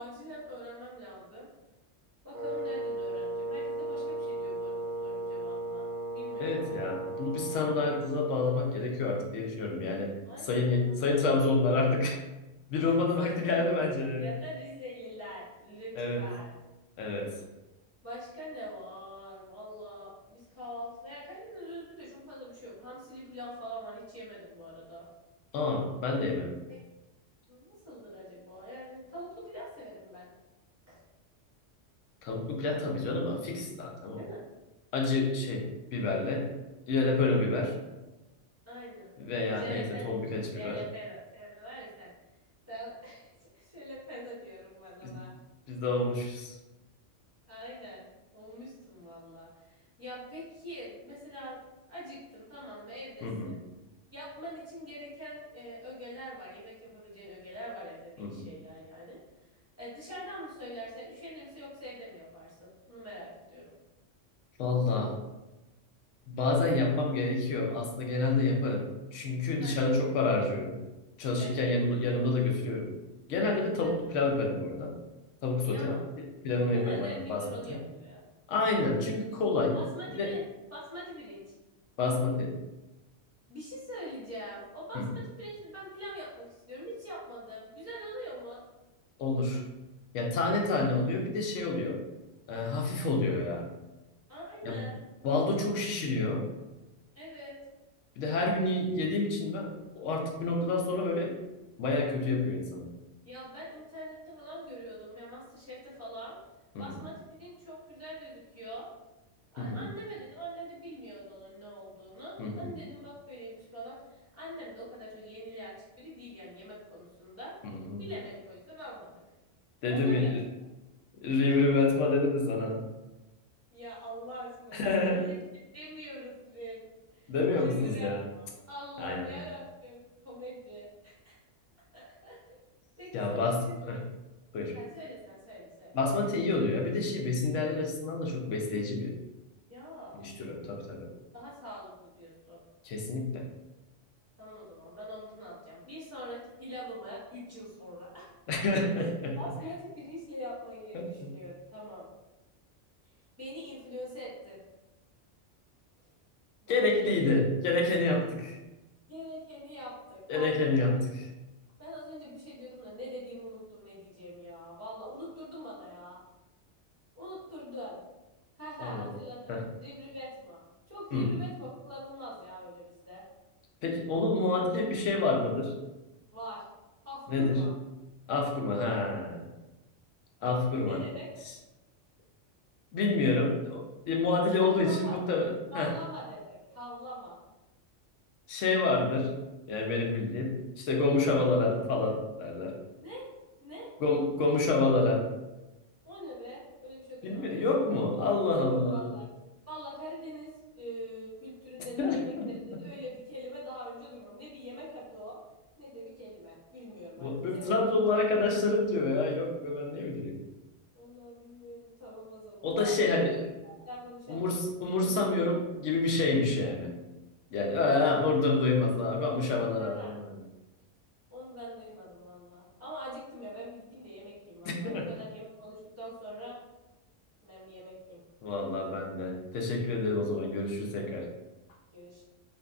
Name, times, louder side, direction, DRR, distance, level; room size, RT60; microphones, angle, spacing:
voice 1, 0.0-1.5 2.2-5.9 6.1-6.7 10.3-11.0 12.8-13.6 14.2-16.5 18.0-25.1 26.7-26.8 27.5-30.3 30.9-31.0 34.2-34.4 38.6-39.2 39.6-40.0 40.5-42.1 42.7-45.3 47.5-51.6 51.9-53.6 54.1-59.2 59.8-63.7 69.6-69.9 71.4-71.8 73.8-73.9 75.7-76.0 76.7-78.2 79.5-80.4 80.7-81.5 83.5-88.6 92.7-93.1 94.3-95.0 97.1-97.6 103.2-106.3 106.8-108.9 109.5-117.6 118.0-119.1 119.9-120.3 123.7-125.4 125.7-126.8 127.1-131.4 131.9-132.6 133.0-133.9 134.7-136.0 139.7-140.2 141.3-142.6 144.4-148.3 148.8-149.1 149.4-152.1 153.0-154.6 156.6-157.3 159.1-160.9 161.8-166.2 167.1-168.0 168.6-169.5 169.8-173.2 176.3-176.6 177.0-177.7 180.8-181.3 184.6-185.2 185.7-187.4 192.9-193.3 193.6-193.9 196.0-197.9 198.7-199.2 199.6-205.4 205.8-208.1 210.9-213.2 213.8-214.7 215.0-215.1 217.8-218.1 219.8-220.1 221.3-226.6 227.4-228.2 231.9-232.2, equal, 15° right, -9 dB, 1.0 m, -44 dB
Wind instrument woodwind instrument, 2.3-8.1, right 2 dB, 55° right, 0.6 m, -35 dB
voice 2, 6.4-10.2 10.5-12.2 12.7-14.3 16.0-16.2 17.0-17.4 25.5-26.6 32.2-34.2 34.9-36.6 36.9-37.8 39.2-40.8 45.0-45.2 45.7-46.5 53.2-53.5 58.2-58.4 64.6-65.2 66.3-68.9 69.1-70.8 71.2-72.9 73.3-74.9 75.4-75.9 76.4-77.8 78.5-79.8 80.2-80.3 82.0-82.6 84.9-85.1 89.2-89.6 90.1-92.0 92.5-93.7 94.6-94.9 95.2-96.5 98.2-101.4 101.8-102.9 106.7-107.0 109.6-109.8 112.4-112.7 117.6-118.0 119.8-120.4 121.2-122.9 124.7-125.3 127.3-128.3 129.0-129.4 133.1-134.0 134.5-134.8 135.9-139.1 140.2-141.1 142.8-143.5 148.5-149.4 150.9-151.3 156.7-158.6 160.3-161.2 168.8-169.1 169.5-169.6 171.1-171.3 173.8-175.8 177.3-177.7 178.3-179.5 180.4-181.0 182.9-185.9 188.5-189.4 189.7-192.8 194.0-195.3 197.2-199.1 202.0-202.8 207.2-210.4 212.6-213.4 214.3-216.9 217.5-220.3 224.7-225.1 228.4-231.3, left 3 dB, 85° left, 1 dB, 0.9 m, -29 dB
2.6 x 2.5 x 2.3 m, 1.0 s
omnidirectional pair, 1.2 m